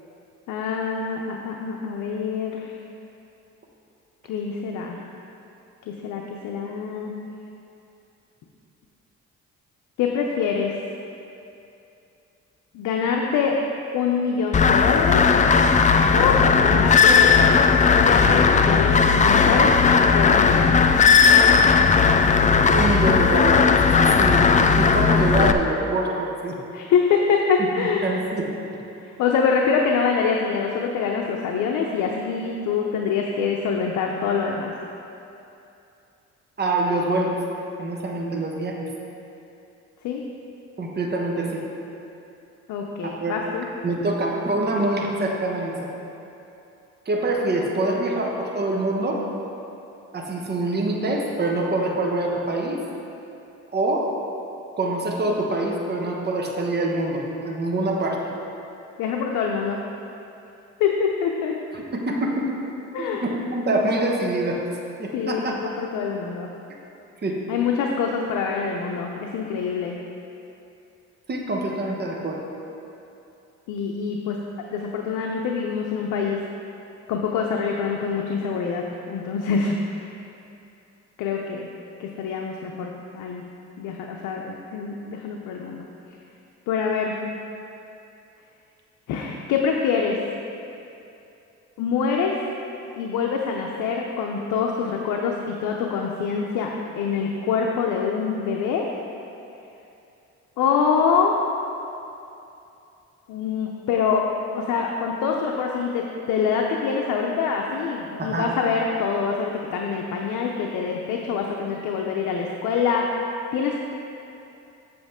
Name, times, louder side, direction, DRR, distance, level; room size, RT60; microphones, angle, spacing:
voice 1, 0.5-2.7 4.3-5.0 5.9-7.1 10.0-10.7 12.7-13.6 13.9-15.2 16.1-17.3 17.8-19.7 20.1-20.8 26.7-28.1 29.2-34.7 40.0-40.2 42.7-43.7 59.0-59.8 60.8-61.5 62.9-63.2 65.1-66.5 67.5-70.0 73.7-74.4 74.7-76.4 77.1-80.1 81.2-81.7 82.0-83.4 83.8-85.8 86.7-87.1 89.1-90.2 91.8-92.3 93.0-96.7 97.0-98.9 100.6-101.3 103.3-104.2 104.5-113.0 113.5-113.9, left 6 dB, 85° left, 0 dB, 0.6 m, -25 dB
sound 1, 14.5-25.5, left 5 dB, 25° left, 0.4 m, -16 dB
voice 2, 22.7-26.6 27.6-28.5 36.6-37.3 37.8-38.8 40.8-41.6 43.2-43.3 43.8-45.9 47.1-49.2 50.1-52.8 53.7-54.1 54.8-58.2 61.7-62.4 63.0-64.6 65.0-65.7 67.2-67.4 71.3-72.4 108.2-108.5, right 2 dB, 35° right, 0 dB, 1.2 m, -25 dB
7.7 x 7.4 x 3.6 m, 2.8 s
cardioid pair, 90°, 30 cm